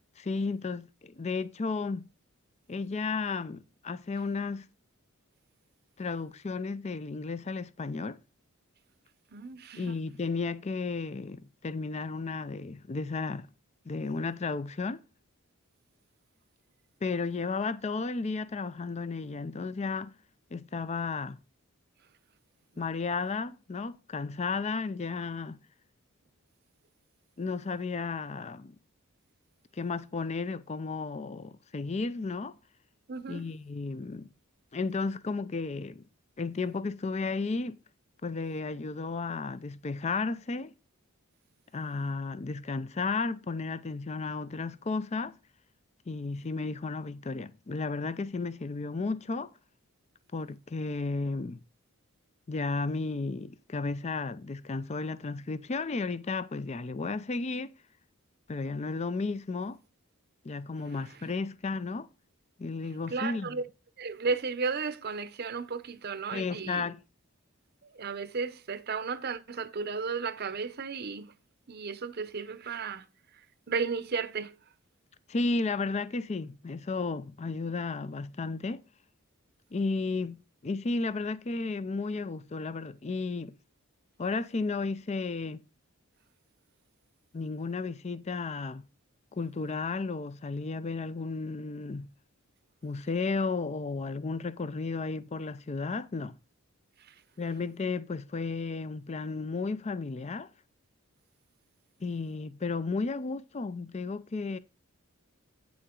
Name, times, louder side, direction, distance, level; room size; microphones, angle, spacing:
voice 1, 0.2-2.0 2.7-4.7 6.0-8.2 9.8-13.5 13.9-15.0 17.0-20.1 20.5-21.4 22.8-25.6 27.4-28.8 29.7-32.6 33.3-34.3 34.7-36.0 36.4-37.8 38.2-40.7 41.7-45.4 46.1-49.5 50.3-51.6 52.5-57.7 58.5-59.8 60.4-62.1 62.6-63.6 66.3-67.0 75.3-78.8 79.7-83.6 84.2-85.6 87.3-88.8 89.3-92.1 92.8-96.3 97.4-100.5 102.0-104.6, left 4 dB, 30° left, 0.4 m, -33 dB
voice 2, 9.3-10.0 33.1-33.5 63.1-63.6 64.0-66.9 67.8-71.3 71.7-73.0 73.7-74.5, right 5 dB, 45° right, 0.7 m, -34 dB
9.0 x 7.0 x 3.7 m
head